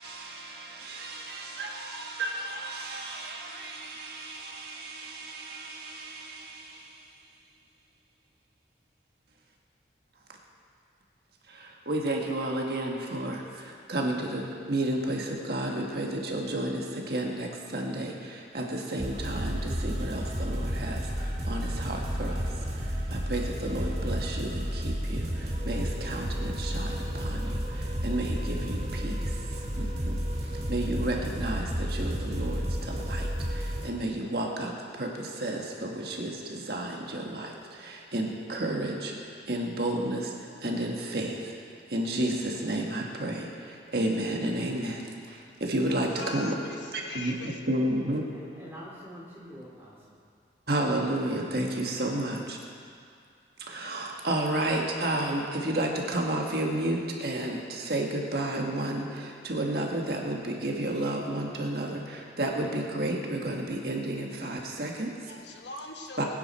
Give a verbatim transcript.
We thank you all again for coming to the meeting place of God. We pray that you'll join us again next Sunday at the same time to see what else the Lord has on his heart for us. I pray that the Lord bless you and keep you. May his countenance shine upon you, and may he give you peace. Mm-hmm. May you recognize that you are the Lord's delight, and may you walk out the purposes for which he has designed your life in courage, in boldness, and in faith. In Jesus' name I pray. Amen and amen. If you would like to come. Hallelujah. Thank you so much. All right. Um, if you'd like to come off your mute and say goodbye one to another, that would be give your love one to another. That would be great. We're going to be ending in five seconds. Bye.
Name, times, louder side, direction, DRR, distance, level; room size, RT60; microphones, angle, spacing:
voice 1, 0.0-7.0 11.5-22.5 22.7-29.4 29.8-41.6 41.9-45.0 45.3-46.6 46.9-48.2 50.7-52.6 53.6-65.1 66.2-66.3, right 1 dB, 55° right, 0 dB, 1.6 m, -32 dB
sound 1, 19.0-33.9, equal, 35° right, 1.9 m, -31 dB
voice 2, 46.1-47.6 65.2-66.2, left 2 dB, 75° left, 2 dB, 1.4 m, -41 dB
voice 3, 48.0-50.2, equal, 15° right, -6 dB, 3.5 m, -45 dB
21.5 x 9.6 x 4.2 m, 2.3 s
head